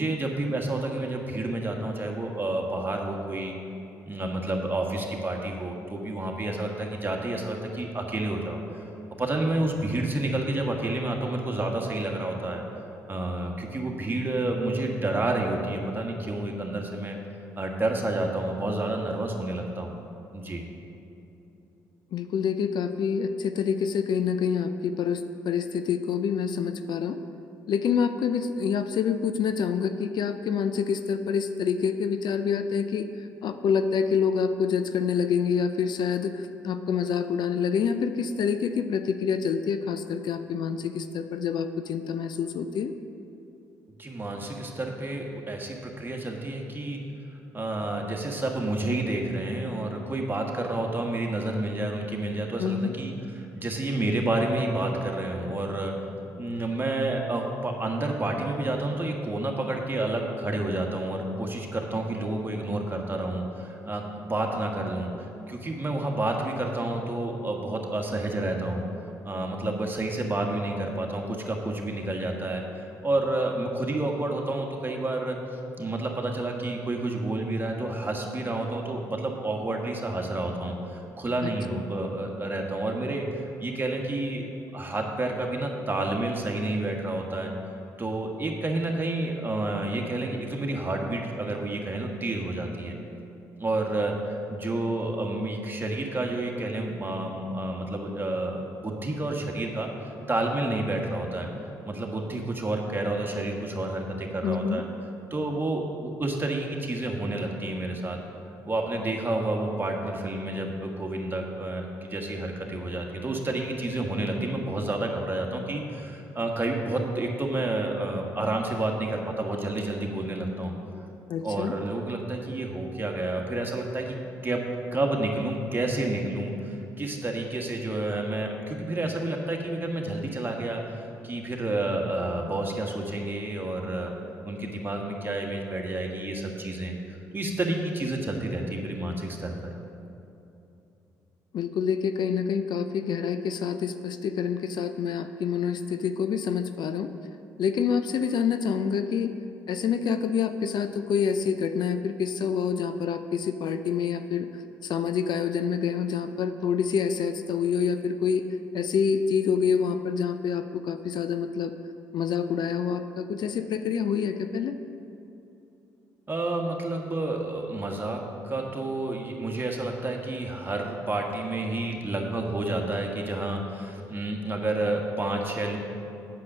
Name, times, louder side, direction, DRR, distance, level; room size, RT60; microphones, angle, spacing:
voice 1, 0.0-3.5 4.1-8.6 9.2-12.6 13.1-17.2 17.6-19.9 20.3-20.6 44.0-47.0 47.5-56.0 56.4-65.1 65.5-68.8 69.2-72.6 73.0-84.4 84.7-87.5 88.0-92.9 93.6-101.5 101.8-104.8 105.3-108.2 108.6-120.7 121.4-124.2 124.4-134.1 134.4-136.9 137.3-139.5 166.3-175.8, right 2 dB, 25° right, 1 dB, 1.6 m, -30 dB
voice 2, 22.1-27.2 27.7-33.1 33.4-42.9 52.6-52.9 81.4-81.8 104.4-104.8 121.3-121.7 141.5-147.1 147.6-149.3 149.7-154.5 154.8-158.5 158.7-161.7 162.1-164.7, left 7 dB, 60° left, 10 dB, 0.5 m, -27 dB
8.4 x 6.8 x 6.2 m, 2.8 s
hypercardioid pair, 50°, 9 cm